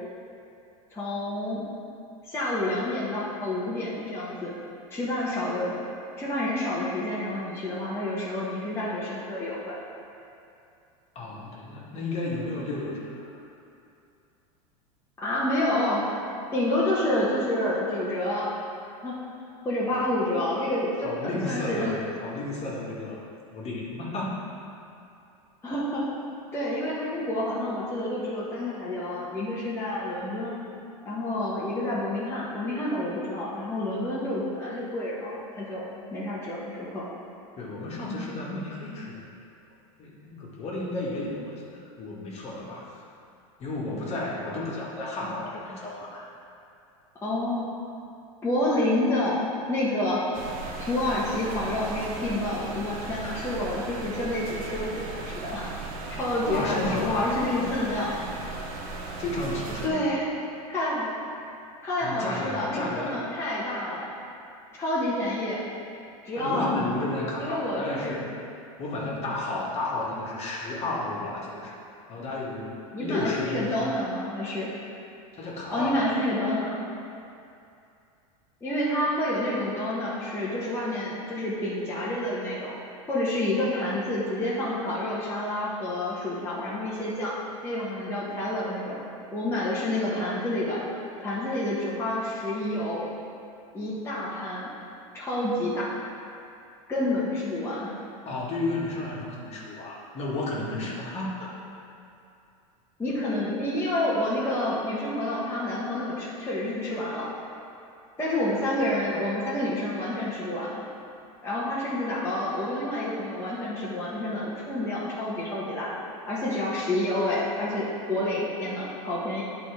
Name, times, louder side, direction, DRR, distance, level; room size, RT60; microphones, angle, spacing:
voice 1, 0.9-1.7 2.2-4.6 4.9-5.8 6.2-9.8 15.2-16.0 16.5-18.5 19.0-19.2 19.6-21.9 25.6-26.0 26.5-30.5 31.0-35.8 36.1-37.1 47.2-47.7 48.4-50.3 50.8-55.7 56.1-58.1 59.8-60.3 60.7-61.1 61.8-64.1 64.8-65.6 66.2-66.7 67.4-68.2 72.9-74.7 75.7-76.8 78.6-82.7 83.1-87.4 87.6-89.0 89.3-90.8 91.2-93.1 93.7-94.7 95.1-96.0 96.9-98.0 103.0-107.3 108.2-110.8 111.4-115.9 116.3-119.4, left 1 dB, 15° left, -9 dB, 1.4 m, -28 dB
voice 2, 11.2-13.1 20.0-20.2 21.0-23.2 23.5-24.4 37.6-39.2 40.0-43.0 43.6-46.3 56.4-57.2 57.5-57.7 59.2-60.1 62.0-63.2 66.3-68.3 68.8-71.7 72.1-73.8 75.3-76.0 98.3-101.5, left 2 dB, 35° left, -5 dB, 1.9 m, -32 dB
sound 1, 50.3-59.9, right 3 dB, 50° right, 1.1 m, -37 dB
9.7 x 4.1 x 4.9 m, 2.5 s
supercardioid pair, 115°, 19 cm